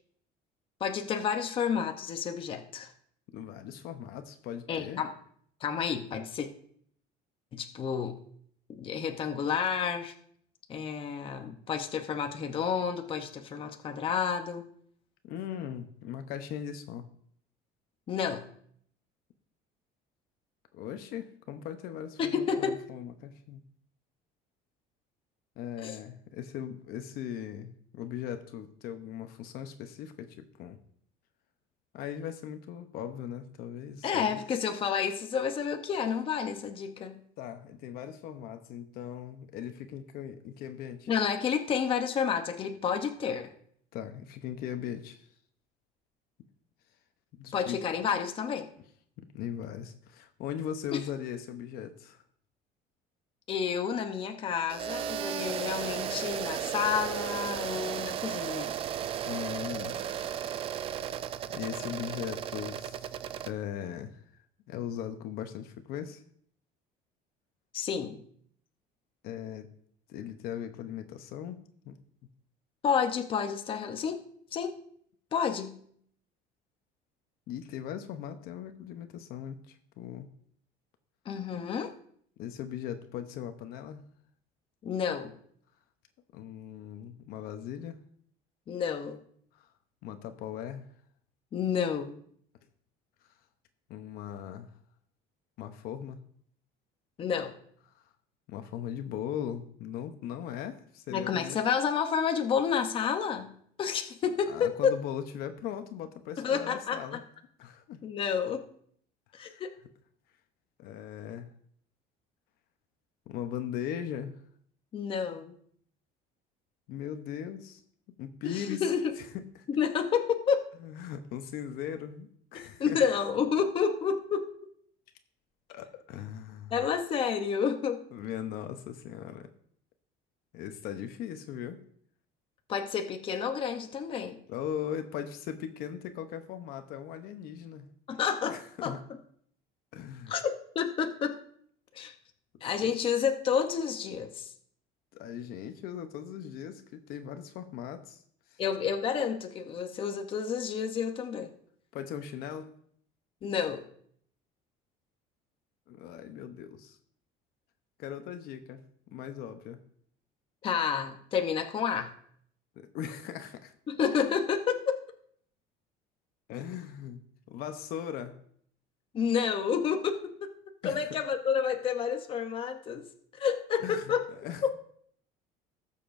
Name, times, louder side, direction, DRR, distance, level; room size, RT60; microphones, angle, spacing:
voice 1, 0.8-2.9 4.7-5.1 5.6-6.5 7.5-8.2 8.7-10.1 10.7-14.6 18.1-18.4 22.2-22.8 25.8-26.0 34.0-37.2 41.1-43.5 47.5-48.7 50.9-51.0 53.5-58.7 67.7-68.2 72.8-74.2 74.5-74.7 75.3-75.8 81.3-81.9 84.8-85.3 88.7-89.2 91.5-92.2 97.2-97.5 101.1-104.9 106.4-107.2 108.0-108.6 109.3-109.7 114.9-115.6 118.4-119.1 119.7-120.6 122.5-124.4 126.7-128.0 132.7-134.4 138.1-139.0 140.3-141.4 141.9-142.1 142.6-144.5 148.6-151.5 153.4-153.8 160.6-162.1 163.9-165.0 169.1-170.5 170.8-173.0 173.4-174.3 174.6-174.7, left 7 dB, 30° left, 5 dB, 0.8 m, -30 dB
voice 2, 3.3-5.0 15.2-17.0 20.7-23.6 25.6-30.8 31.9-34.4 37.4-41.1 43.9-45.3 47.3-47.8 49.2-52.2 59.2-60.0 60.9-61.2 61.5-62.9 63.5-64.2 64.7-66.2 69.2-69.7 70.1-71.6 71.8-71.9 77.5-80.3 82.4-84.0 86.3-88.0 89.5-89.7 90.0-90.9 93.9-94.7 95.6-96.2 97.9-98.0 98.5-101.6 104.5-107.2 107.6-108.0 109.4-109.6 110.8-111.5 113.3-114.4 116.9-117.8 118.2-118.9 119.2-119.7 120.8-123.0 125.7-126.9 128.1-129.5 130.5-131.8 134.5-137.9 138.5-139.0 139.9-140.4 142.6-142.9 145.1-148.2 148.5-148.6 151.9-152.7 155.9-157.0 158.0-158.8 159.1-159.8 162.8-163.7 166.5-167.2 167.5-168.4 170.8-171.1 173.8-174.1 174.4-174.6, left 9 dB, 60° left, 8 dB, 0.8 m, -39 dB
sound 1, 54.7-63.5, right 9 dB, 35° right, 0.4 m, -35 dB
18.0 x 6.7 x 2.6 m, 0.64 s
cardioid pair, 160°, 18 cm